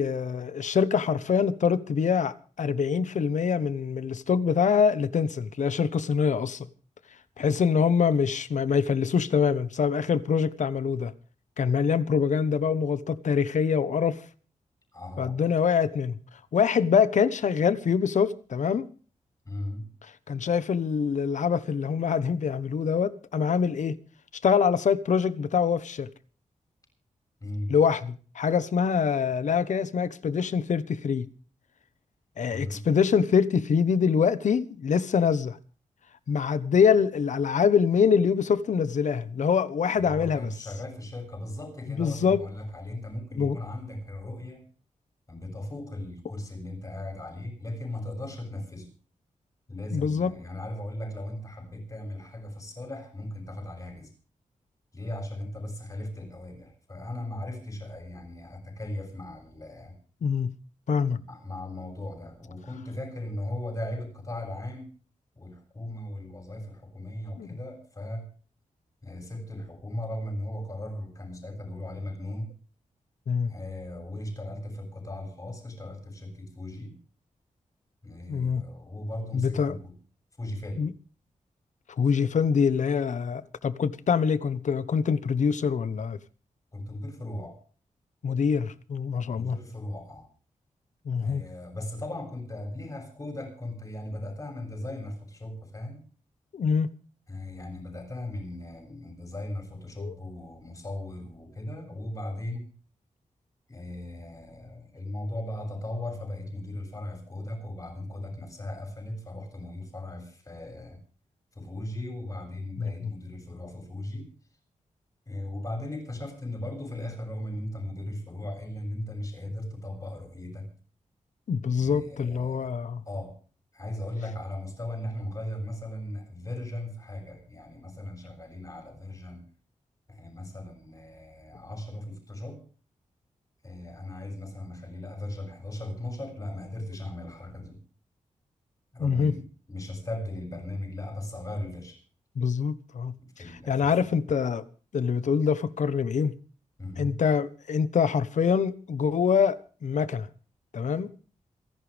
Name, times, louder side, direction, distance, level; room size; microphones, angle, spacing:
voice 1, 0.0-6.7 7.4-11.1 11.6-14.2 15.2-16.2 16.5-18.9 20.3-24.0 24.4-26.1 27.7-31.3 32.4-35.6 36.3-40.5 42.0-42.4 43.4-43.6 49.9-50.3 60.2-60.5 60.9-61.2 67.4-67.5 73.3-73.5 78.3-78.6 79.3-79.8 80.8-80.9 82.0-86.2 88.2-89.6 91.0-91.4 96.5-96.9 100.0-100.1 112.8-112.9 121.5-123.0 139.0-139.3 142.4-143.1 143.7-144.6 144.9-146.3 147.0-150.3 150.7-151.1, left 6 dB, 75° left, 1.1 m, -24 dB
voice 2, 14.9-15.4 19.5-19.8 27.4-27.7 32.5-32.8 39.9-44.6 45.3-48.9 49.7-54.1 54.9-60.0 61.1-64.9 65.4-68.2 69.0-72.5 73.4-77.0 78.0-79.9 80.4-80.9 86.7-87.6 89.3-90.3 91.2-96.0 97.3-102.7 103.7-111.0 111.5-114.3 115.3-120.7 121.8-122.7 123.1-123.3 123.7-129.4 130.1-132.6 133.6-137.8 138.9-142.0 143.4-143.9 146.8-147.2, left 1 dB, 25° left, 7.1 m, -37 dB
28.0 x 11.5 x 3.5 m
wide cardioid pair, 130°, 13 cm